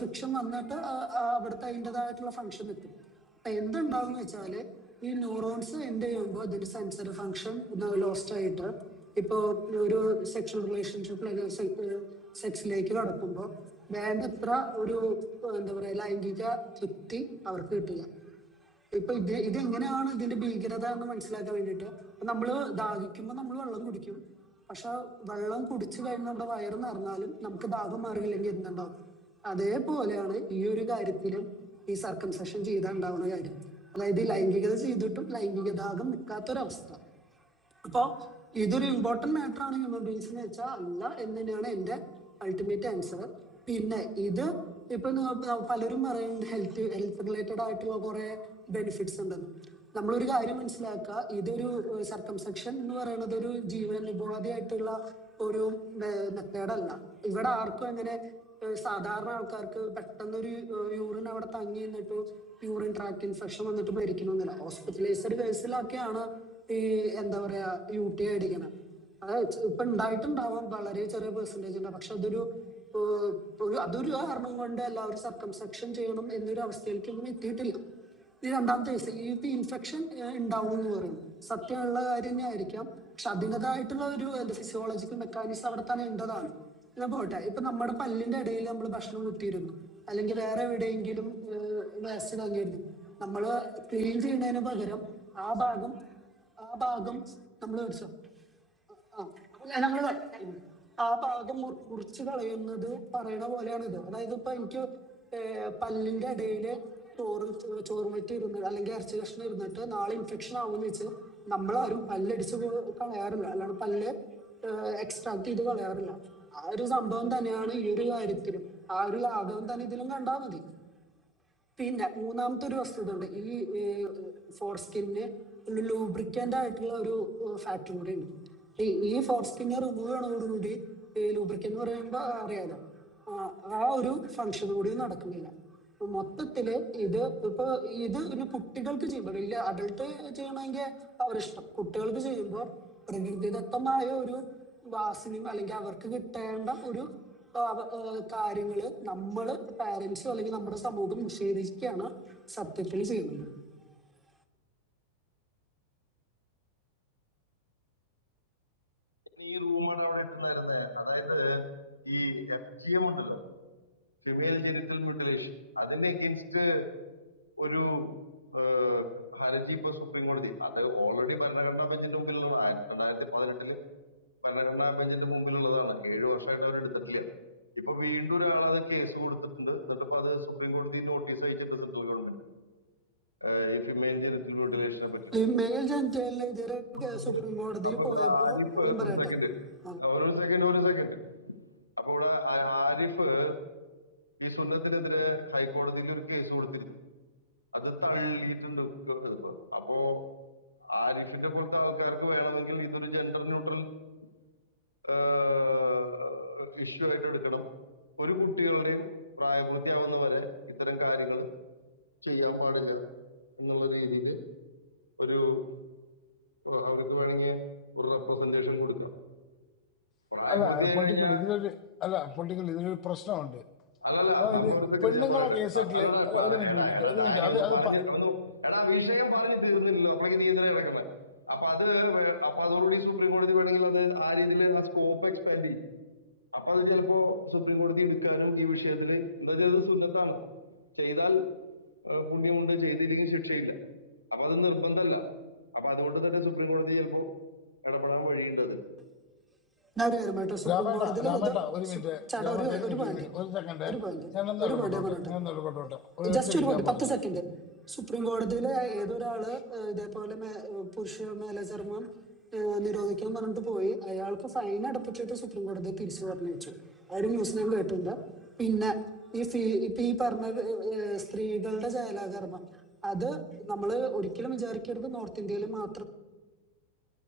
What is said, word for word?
Friction വന്നിട്ട് അവിടുത്തെ അതിൻ്റെതായിട്ടുള്ള ഫംഗ്ഷൻ എത്തും. അപ്പം എന്തുണ്ടാവും എന്ന് വെച്ചാൽ ഈ ന്യൂറോൺസ് എൻഡ് ചെയ്യുമ്പോൾ അതിൻ്റെ സെൻസറി ഫംഗ്ഷൻ ലോസ്റ്റ് ആയിട്ട് ഇപ്പോൾ ഒരു സെക്ഷൽ റിലേഷൻഷിപ്പിലേക്ക് സെക്സിലേക്ക് കടക്കുമ്പോൾ വേണ്ടത്ര ഒരു എന്താ പറയുക ലൈംഗിക തൃപ്തി അവർക്ക് കിട്ടില്ല. ഇപ്പൊ ഇത് ഇതെങ്ങനെയാണ് ഇതിന്റെ ഭീകരത എന്ന് മനസ്സിലാക്കാൻ വേണ്ടിയിട്ട് നമ്മള് ദാഹിക്കുമ്പോൾ നമ്മൾ വെള്ളം കുടിക്കും. പക്ഷെ വെള്ളം കുടിച്ചു കഴിഞ്ഞാൽ നമ്മുടെ വയറ് നിറഞ്ഞാലും നമുക്ക് ദാഹം മാറിയില്ലെങ്കിൽ എന്തുണ്ടാവും? അതേപോലെയാണ് ഈ ഒരു കാര്യത്തിലും ഈ സർക്കംസെഷൻ ചെയ്താൽ ഉണ്ടാവുന്ന കാര്യം. അതായത് ലൈംഗികത ചെയ്തിട്ടും ലൈംഗിക ദാഹം നിൽക്കാത്തൊരവസ്ഥ. അപ്പോൾ ഇതൊരു ഇമ്പോർട്ടൻറ്റ് മാറ്റർ ആണ് ഹ്യൂമൻ ബീങ്സിന് വെച്ചാൽ അല്ല എന്ന് തന്നെയാണ് എൻ്റെ അൾട്ടിമേറ്റ് ആൻസർ. പിന്നെ ഇത് ഇപ്പൊ പലരും പറയുന്നത് ഹെൽത്ത് ഹെൽത്ത് റിലേറ്റഡ് ആയിട്ടുള്ള കുറെ ബെനിഫിറ്റ്സ് ഉണ്ടെന്ന്. നമ്മളൊരു കാര്യം മനസ്സിലാക്കുക, ഇതൊരു സർക്കംസെക്ഷൻ എന്ന് പറയുന്നത് ഒരു ജീവൻ ഉപാധിയായിട്ടുള്ള ഒരു മെത്തേഡല്ല. ഇവിടെ ആർക്കും അങ്ങനെ സാധാരണ ആൾക്കാർക്ക് പെട്ടെന്നൊരു യൂറിൻ അവിടെ തങ്ങി നിന്നിട്ട് യൂറിൻ ട്രാക്ട് ഇൻഫെക്ഷൻ വന്നിട്ട് മരിക്കണമെന്നില്ല. ഹോസ്പിറ്റലൈസ്ഡ് കേസിലൊക്കെയാണ് ഈ എന്താ പറയാ യു ടി ഐ അടിക്കണം. അത് ഇപ്പൊ ഉണ്ടായിട്ടുണ്ടാവാം വളരെ ചെറിയ പെർസെൻറ്റേജ് ഉണ്ട്. പക്ഷെ അതൊരു ഒരു അതൊരു കാരണം കൊണ്ട് എല്ലാവരും സർക്കംസെക്ഷൻ ചെയ്യണം എന്നൊരു അവസ്ഥയിലേക്കൊന്നും എത്തിയിട്ടില്ല. ഈ രണ്ടാമത്തെ കേസ് ഈ ഇപ്പൊ ഇൻഫെക്ഷൻ ഉണ്ടാവും എന്ന് പറയുന്നത് സത്യമുള്ള കാര്യം തന്നെ ആയിരിക്കാം. പക്ഷെ അതിൻ്റെതായിട്ടുള്ള ഒരു ഫിസിയോളജിക്കൽ മെക്കാനിസം അവിടെ തന്നെ ഉണ്ടതാണ്. ഞാൻ പോട്ടെ, ഇപ്പൊ നമ്മുടെ പല്ലിന്റെ ഇടയിൽ നമ്മൾ ഭക്ഷണം കുത്തിയിരുന്നു, അല്ലെങ്കിൽ വേറെ എവിടെയെങ്കിലും വേസ്റ്റ് തങ്ങിയിരുന്നു, നമ്മൾ ക്ലീൻ ചെയ്യുന്നതിന് പകരം ആ ഭാഗം ആ ഭാഗം നമ്മൾ വെച്ചോ ആ നമ്മൾ ആ ഭാഗം മുറിച്ച് കളയുന്നത് പറയണ പോലെയാണ് ഇത്. അതായത് ഇപ്പൊ എനിക്ക് പല്ലിന്റെ ഇടയില് ചോറ് ചോറുമറ്റി ഇരുന്നിട്ട് അല്ലെങ്കിൽ ഇറച്ചി കഷ്ണം ഇരുന്നിട്ട് നാളെ ഇൻഫെക്ഷൻ ആവുമെന്ന് വെച്ച് നമ്മളാരും പല്ലടിച്ച് കളയാറില്ല, അല്ലാണ്ട് പല്ല് എക്സ്ട്രാക്ട് ചെയ്ത് കളയാറില്ല. ആ ഒരു സംഭവം തന്നെയാണ് ഈ ഒരു കാര്യത്തിലും, ആ ഒരു ലാഘവം തന്നെ ഇതിലും കണ്ടാൽ മതി. പിന്നെ മൂന്നാമത്തെ ഒരു വസ്തുത ഉണ്ട്, ഈ ഫോർ സ്കിന്നിന് ലൂബ്രിക്കൻ്റ് ആയിട്ടുള്ള ഒരു ഫാക്ടർ കൂടി ഉണ്ട്. ഈ ഫോർ സ്കിന്നെ റിമൂവ് ചെയ്യണതോടുകൂടി ലൂബ്രിക്കൻ എന്ന് പറയുമ്പോൾ അറിയാലോ, ആ ഒരു ഫംഗ്ഷൻ കൂടി നടക്കുന്നില്ല. മൊത്തത്തില് ഇത് ഇപ്പൊ ഇത് ഒരു കുട്ടികൾക്ക് ചെയ്യുമ്പോൾ, വലിയ അഡൾട്ട് ചെയ്യണമെങ്കിൽ അവരിഷ്ടം, കുട്ടികൾക്ക് ചെയ്യുമ്പോൾ പ്രകൃതിദത്തമായ ഒരു വാസനയും അല്ലെങ്കിൽ അവർക്ക് കിട്ടേണ്ട ഒരു കാര്യങ്ങള് നമ്മള് പാരന്റ്സോ അല്ലെങ്കിൽ നമ്മുടെ സമൂഹം നിഷേധിക്കുകയാണ് സത്യത്തിൽ ചെയ്യുന്നത്. ഈ റൂമാണ് അവിടെ എത്തുന്നായിരുന്നേ. അതായത് ഈ എഫ് ജി എം ഉണ്ടല്ലോ, ഫിമെയിൽ ജെനിറ്റൽ മ്യൂട്ടിലേഷൻ, അതിന്റെ എഗെയിൻസ്റ്റ് ഒരു ഹർജി ഇപ്പൊ സുപ്രീം കോടതി, അത് ഓൾറെഡി ഭരണഘടനാ ബെഞ്ചിന്റെ മുമ്പിലുള്ളതാണ്. രണ്ടായിരത്തി പതിനെട്ടില് ഭരണഘടനാ ബെഞ്ചിന്റെ മുമ്പിലുള്ളതാണ്. ഏഴു വർഷമായിട്ട് അവർ എടുത്തിട്ടില്ല. ഇപ്പൊ വീണ്ടും ഒരാളത് കേസ് കൊടുത്തിട്ടുണ്ട്. എന്നിട്ടിപ്പോ അത് സുപ്രീം കോടതി നോട്ടീസ് അയച്ചിട്ടുണ്ട് സെൻട്രൽ ഗവൺമെന്റ് ഈ ഫിമെയിൽ ജെനിറ്റൽ മ്യൂട്ടിലേഷനെ പറ്റി. ഒരു സെക്കൻഡ് ഒരു സെക്കൻഡ് അപ്പൊ ഇവിടെ ആരിഫ് ഈ സുന്നത്തിനെതിരെ ഹൈക്കോടതിയിൽ ഒരു കേസ് കൊടുത്തിരുന്നു, അത് തള്ളിയിട്ടുണ്ട്. അപ്പോ ആരിഫിന്റെ പോലത്തെ ആൾക്കാർക്ക് വേണമെങ്കിൽ ഇതൊരു ജെൻഡർ ന്യൂട്രൽ ഇഷ്യൂ ആയിട്ട് എടുക്കണം. ഒരു കുട്ടികളുടെയും പ്രായപൂർത്തിയാവുന്നവരെ ഇത്തരം കാര്യങ്ങൾ ചെയ്യാൻ പാടില്ല എന്നുള്ള രീതിയിൽ ഒരു അവർക്ക് വേണമെങ്കിൽ ഒരു റെപ്രസെന്റേഷൻ കൊടുക്കണം. അല്ല പൊളിറ്റിക്കൽ ഇതിനൊരു പ്രശ്നമുണ്ട്. പെണ്ണുങ്ങളെ കേസെറ്റില് എടാ വിഷയം പറഞ്ഞു തീർന്നില്ലല്ലോ, അപ്പോഴേക്ക് നീ ഇതിനെ ഇറക്കണം. അപ്പൊ അത് അപ്പൊ അതോടുകൂടി സുപ്രീം കോടതി വേണമെങ്കിൽ അത് ആ രീതിയിൽ ആ സ്കോപ്പ് എക്സ്പാൻഡ് ചെയ്യും. അപ്പൊ അത് ചിലപ്പോ സുപ്രീം കോടതി എടുക്കാനും ഈ വിഷയത്തില് എന്താ ചെയ്തത് സുന്നത്താണ്, ചെയ്താൽ പുണ്യമുണ്ട്, ചെയ്തില്ലെങ്കിൽ ശിക്ഷയില്ല. അപ്പൊ അത് നിർബന്ധമല്ല. അപ്പൊ അതുകൊണ്ട് തന്നെ സുപ്രീം കോടതി ചിലപ്പോ ഇടപെടാൻ വഴിയുണ്ടത്. പത്ത് സെക്കൻഡ് സുപ്രീം കോടതിയില് ഏതൊരാള് ഇതേപോലെ പുരുഷ മേലചർമ്മം നിരോധിക്കാൻ പറഞ്ഞിട്ട് പോയി, അയാൾക്ക് ഫൈൻ അടപ്പിച്ചിട്ട് സുപ്രീം കോടതി തിരിച്ചു പറഞ്ഞു വെച്ചു. ആ ഒരു ന്യൂസ് ഞാൻ കേട്ടിട്ടുണ്ട്. പിന്നെ ഈ ഫീ ഇപ്പൊ ഈ പറഞ്ഞ സ്ത്രീകളുടെ ജയലാകർമ്മം, അത് നമ്മള് ഒരിക്കലും വിചാരിക്കരുത് നോർത്ത് ഇന്ത്യയിൽ മാത്രം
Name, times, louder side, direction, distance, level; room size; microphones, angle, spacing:
voice 1, 0.0-2.8 3.4-4.6 5.0-8.7 9.2-12.1 12.3-13.5 13.9-18.1 18.9-21.9 22.2-24.2 24.7-28.9 29.4-31.5 31.9-33.5 33.9-37.0 37.8-38.1 38.5-42.0 42.4-43.3 43.7-44.6 44.9-48.4 48.7-49.5 49.9-55.1 55.4-57.0 57.2-58.2 58.6-62.2 62.6-66.3 66.7-68.7 69.2-72.5 72.9-77.8 78.4-82.9 83.2-86.5 87.0-89.7 90.1-92.8 93.2-95.0 95.3-95.9 96.6-97.2 97.6-98.1 99.1-99.3 99.6-100.6 101.0-104.9 105.3-106.8 107.1-111.2 111.5-114.1 114.6-116.2 116.5-120.6 121.8-124.3 124.6-125.3 125.7-128.3 128.8-130.8 131.1-132.8 133.3-135.5 136.0-140.9 141.2-142.7 143.1-144.4 144.8-147.1 147.5-152.1 152.5-153.5 185.3-189.3 189.8-190.0 250.0-251.5 252.3-253.3 253.8-254.3 254.6-255.3 256.2-257.4 257.9-262.1 262.5-266.8 267.1-268.2 268.6-269.0 269.3-272.6 273.0-276.0, right 2 dB, 10° right, 1.7 m, -32 dB
voice 2, 159.4-161.6 162.1-163.4 164.2-165.5 165.8-166.9 167.6-168.1 168.5-169.0 169.3-173.8 174.4-177.2 177.8-182.4 183.4-185.2 187.1-187.4 187.8-189.5 190.0-191.2 192.0-193.6 194.4-196.9 197.7-200.2 200.8-203.9 205.0-207.6 208.2-209.1 209.4-211.5 212.2-213.0 213.6-214.4 215.2-215.6 216.6-217.6 218.0-219.1 220.3-221.4 224.0-228.3 228.6-231.0 231.5-235.8 236.5-240.4 241.0-241.4 242.0-243.8 244.3-245.2 245.7-247.3 247.8-248.8, left 2 dB, 85° left, 1.1 m, -28 dB
voice 3, 220.5-221.7 222.0-223.6 224.4-228.0 250.7-254.0 254.3-257.1 259.5-259.6, left 12 dB, 35° left, 0.5 m, -32 dB
25.5 x 11.0 x 4.6 m
figure-of-eight pair, 90°, 0 cm